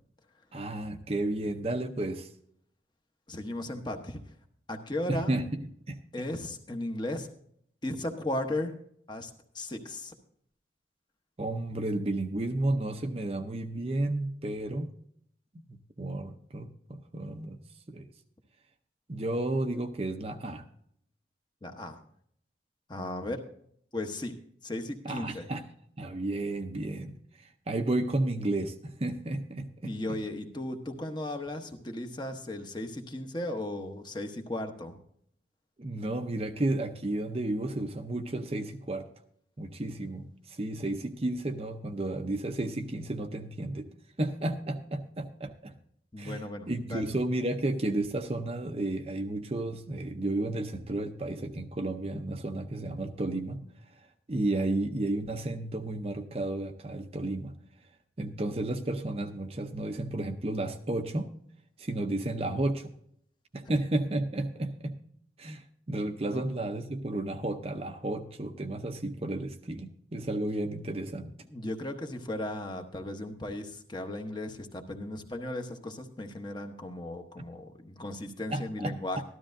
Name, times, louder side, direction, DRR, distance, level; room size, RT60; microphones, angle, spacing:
voice 1, 0.5-2.3 5.1-6.0 11.4-14.9 15.7-17.6 17.9-18.1 19.1-20.7 25.0-25.6 26.0-27.2 27.7-29.9 35.8-39.1 39.6-43.9 44.2-45.7 46.2-46.4 46.7-53.6 54.3-57.5 58.2-61.3 61.8-62.9 63.5-65.0 65.4-71.3 78.5-79.0, right 2 dB, 30° right, 6 dB, 0.6 m, -32 dB
voice 2, 3.3-4.2 4.7-5.4 6.1-7.3 7.8-8.8 9.1-10.1 21.6-22.0 22.9-23.4 23.9-24.4 24.6-25.5 29.8-35.0 46.1-47.1 66.3-66.7 71.5-79.2, left 1 dB, 25° left, 5 dB, 0.9 m, -36 dB
14.0 x 12.5 x 2.6 m, 0.67 s
head